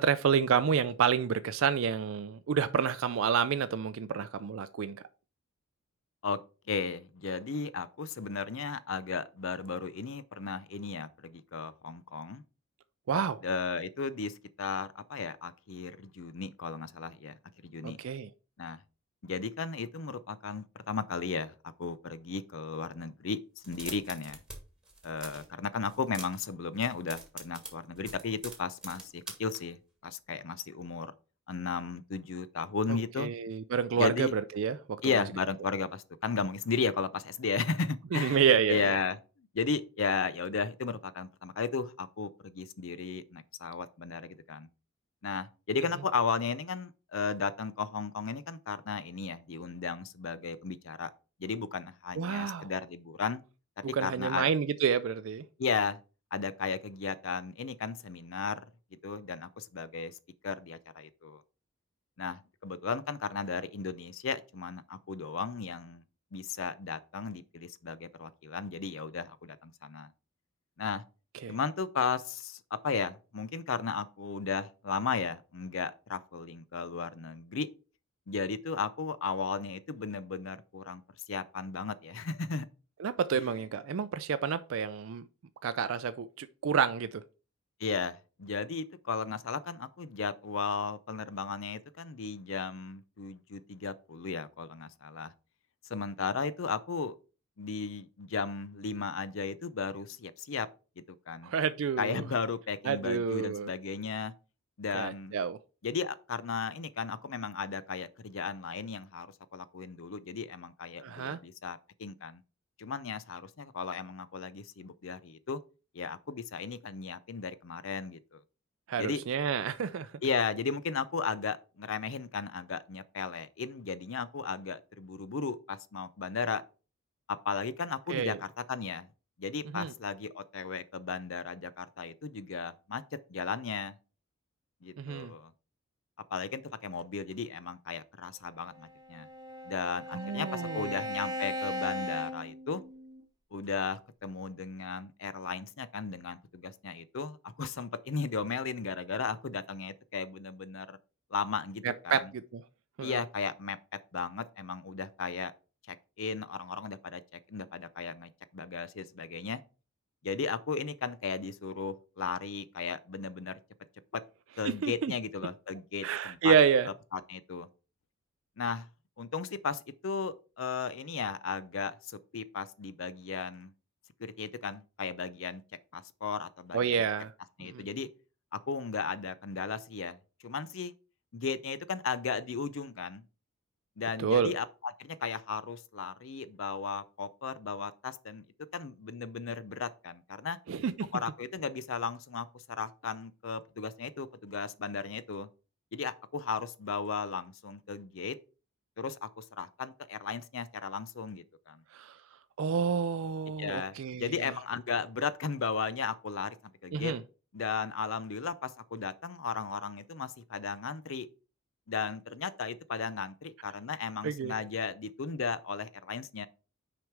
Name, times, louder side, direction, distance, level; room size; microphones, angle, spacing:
voice 1, 0.0-5.0 13.1-13.4 17.8-18.3 33.2-34.8 38.1-39.0 52.2-52.7 53.9-55.4 71.4-71.5 83.0-85.3 85.6-87.2 101.4-102.2 102.9-103.7 104.9-105.6 111.0-111.4 118.9-120.1 128.1-128.4 129.7-129.9 135.0-135.3 140.1-141.0 151.8-152.6 153.0-153.2 164.6-165.1 166.0-166.9 176.7-177.3 177.6-177.9 184.2-184.5 190.7-191.1 201.9-202.2 202.6-204.3 206.9-207.2 214.2-214.5, right 7 dB, 80° right, 0.4 m, -29 dB
voice 2, 6.7-12.4 13.1-17.4 17.6-18.0 18.6-18.8 19.2-23.4 23.6-24.4 25.0-31.1 31.5-33.3 34.0-34.3 35.0-39.2 39.5-44.7 45.2-51.1 51.4-53.4 54.0-54.5 55.6-56.0 56.3-58.6 59.0-60.1 60.4-61.4 62.2-66.0 66.3-70.1 70.8-71.0 71.5-77.7 78.3-81.0 81.3-82.7 83.3-83.5 87.8-95.3 95.9-97.1 97.6-100.7 101.0-101.5 102.0-104.3 104.8-105.4 105.8-112.4 112.8-115.6 115.9-118.4 119.0-119.2 120.2-126.6 127.3-129.1 129.4-133.0 133.3-134.0 134.8-135.5 136.3-139.3 139.7-142.8 143.5-151.0 151.3-152.3 153.0-153.8 154.1-155.5 155.9-157.2 157.5-159.6 160.2-163.5 164.1-164.2 164.6-166.5 167.1-167.7 168.6-168.9 169.2-173.7 174.2-175.6 175.9-177.0 177.6-178.1 178.5-180.2 180.4-180.9 181.3-183.2 184.0-184.6 185.0-188.5 188.7-190.6 191.1-195.5 195.9-198.4 199.0-201.8 203.6-207.1 207.5-211.3 211.9-216.5, left 5 dB, 70° left, 0.6 m, -35 dB
sound 1, 23.6-24.6 24.8-25.5 25.9-26.5 26.8-29.6, right 2 dB, 5° right, 1.8 m, -44 dB
Bowed string instrument, 138.8-143.2, left 1 dB, 20° right, 0.7 m, -38 dB
6.2 x 5.0 x 4.6 m
head